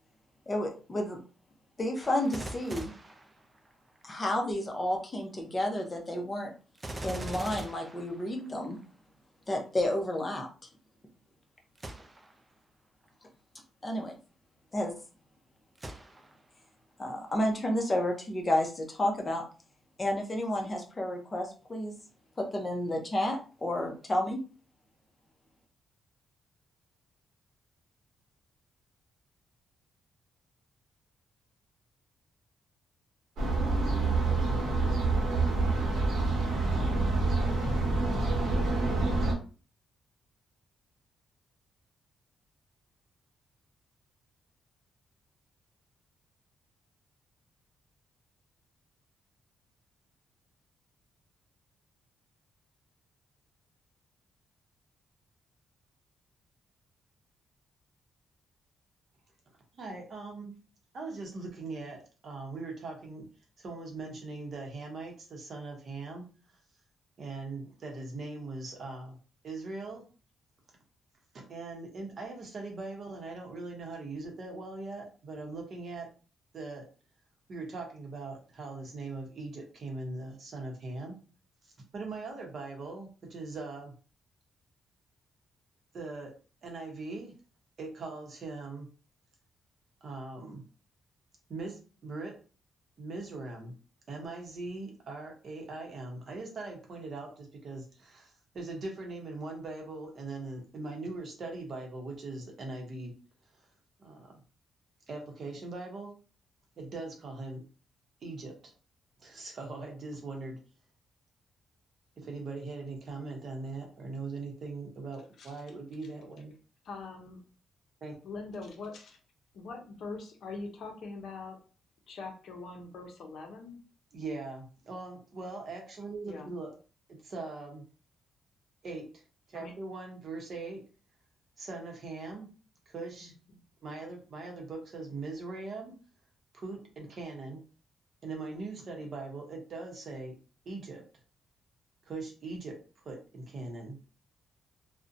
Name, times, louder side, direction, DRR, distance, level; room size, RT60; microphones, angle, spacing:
voice 1, 0.5-1.2 1.8-2.9 4.0-6.5 7.0-8.8 9.5-10.5 13.8-14.2 14.7-14.9 17.0-19.4 20.0-21.9 22.4-24.4, left 1 dB, 20° left, 2 dB, 0.6 m, -31 dB
Gunshot gunfire, 2.0-4.0 6.8-8.8 11.8-12.4 13.0-13.1 15.8-16.5 17.1-17.2, right 2 dB, 20° right, 0.4 m, -42 dB
sound 1, 33.4-39.3, right 3 dB, 80° right, 0.8 m, -27 dB
voice 2, 59.7-60.5 60.9-63.3 63.6-66.3 67.2-69.2 69.4-70.0 71.3-76.1 76.5-76.9 77.5-81.2 81.9-83.9 85.9-86.3 86.6-87.4 87.8-88.9 90.0-90.6 91.5-92.4 93.0-93.7 94.1-103.1 104.0-104.3 105.1-106.1 106.8-107.6 108.2-108.7 109.2-110.6 112.2-116.5 118.0-118.2 124.1-126.7 127.2-127.8 128.8-129.2 129.5-130.8 131.6-132.5 132.9-133.3 133.8-135.9 136.5-137.6 138.2-140.4 140.7-141.0 142.0-142.8 143.0-144.0, right 3 dB, 45° right, 1 dB, 0.8 m, -40 dB
voice 3, 116.8-117.5 118.2-119.2 119.5-121.6 122.1-123.8 126.3-126.5 129.5-129.7 133.2-133.3, left 3 dB, 65° left, 3 dB, 0.6 m, -42 dB
2.5 x 2.1 x 2.5 m, 0.36 s
cardioid pair, 140°, 0 cm